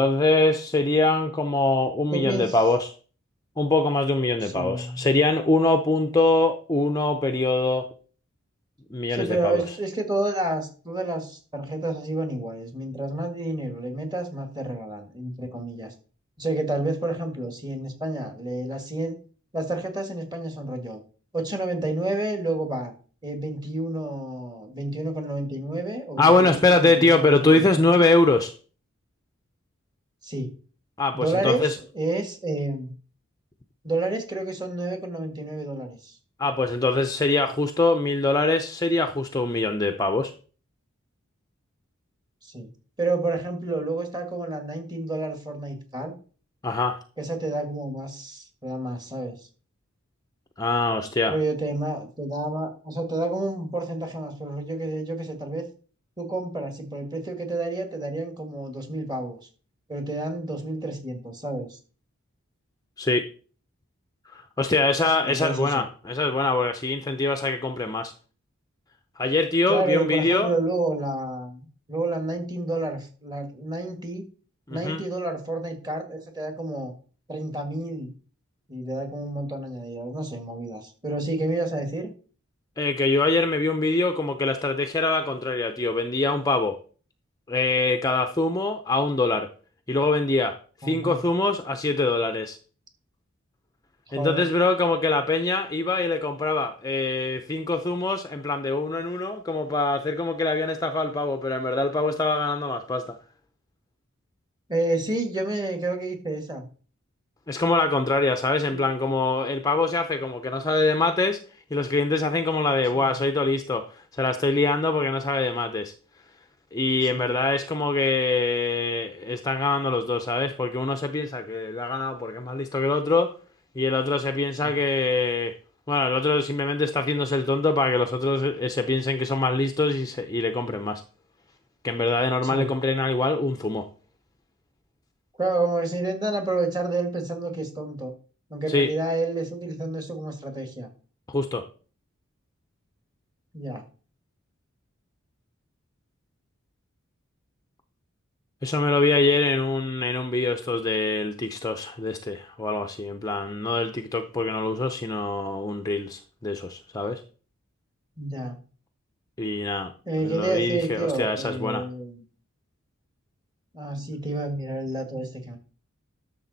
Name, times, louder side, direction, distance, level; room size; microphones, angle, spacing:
voice 1, 0.0-2.9 3.6-7.9 8.9-9.6 26.2-28.5 31.0-31.8 36.4-40.3 46.6-47.0 50.6-51.4 63.0-63.3 64.3-68.1 69.2-70.5 74.7-75.0 82.8-86.8 87.5-89.5 89.9-90.5 90.8-92.6 94.1-103.1 107.5-111.4 111.7-113.8 114.2-115.9 116.7-123.3 123.8-125.5 125.9-131.0 131.8-133.8 138.7-138.9 141.3-141.6 148.6-157.2 159.4-159.9 160.2-161.8, left 2 dB, 15° left, 0.6 m, -24 dB
voice 2, 2.1-2.6 4.4-5.1 9.1-15.9 16.4-19.2 19.5-21.0 21.3-22.9 23.2-28.0 30.2-30.5 31.1-31.7 31.9-32.9 33.8-36.2 42.4-42.7 43.0-46.1 47.2-49.4 51.3-55.7 56.2-59.4 59.9-61.8 65.2-65.9 69.7-74.2 74.7-76.9 77.3-78.1 78.7-82.1 90.8-91.2 94.1-94.4 104.7-106.6 108.7-108.8 112.9-113.1 117.1-117.3 124.6-124.7 132.4-132.7 135.4-138.1 138.5-140.9 143.5-143.8 158.2-158.6 160.1-162.2 163.7-165.6, right 2 dB, 20° right, 1.7 m, -29 dB
11.5 x 6.9 x 4.1 m
head